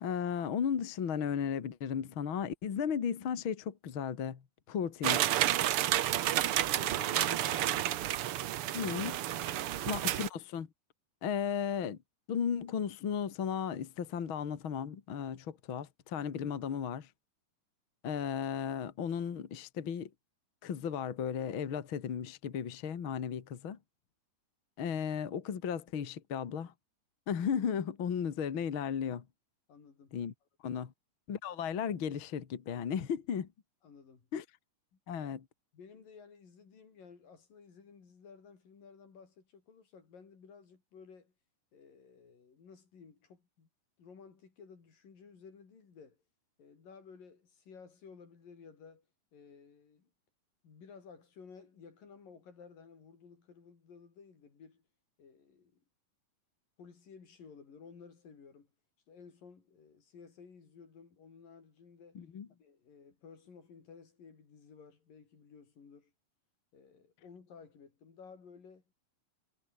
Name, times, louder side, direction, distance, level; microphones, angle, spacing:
voice 1, 0.0-4.4 4.7-5.2 8.7-9.2 9.9-10.7 11.2-12.0 12.3-17.1 18.0-20.1 20.6-23.8 24.8-26.7 27.3-29.2 30.1-30.3 30.6-30.9 31.3-33.5 34.3-34.4 35.1-35.4 62.2-62.5, left 7 dB, 45° left, 2.3 m, -35 dB
sound 1, 5.0-10.3, right 12 dB, 85° right, 1.2 m, -30 dB
voice 2, 6.4-7.9 9.4-10.0 29.7-30.2 33.8-34.3 34.9-35.3 35.7-41.3 41.7-43.7 44.0-46.2 46.6-49.1 49.3-50.1 50.6-54.8 55.2-55.8 56.8-58.7 59.1-62.3 62.6-66.1 66.7-68.8, left 5 dB, 80° left, 6.2 m, -55 dB
omnidirectional pair, 3.9 m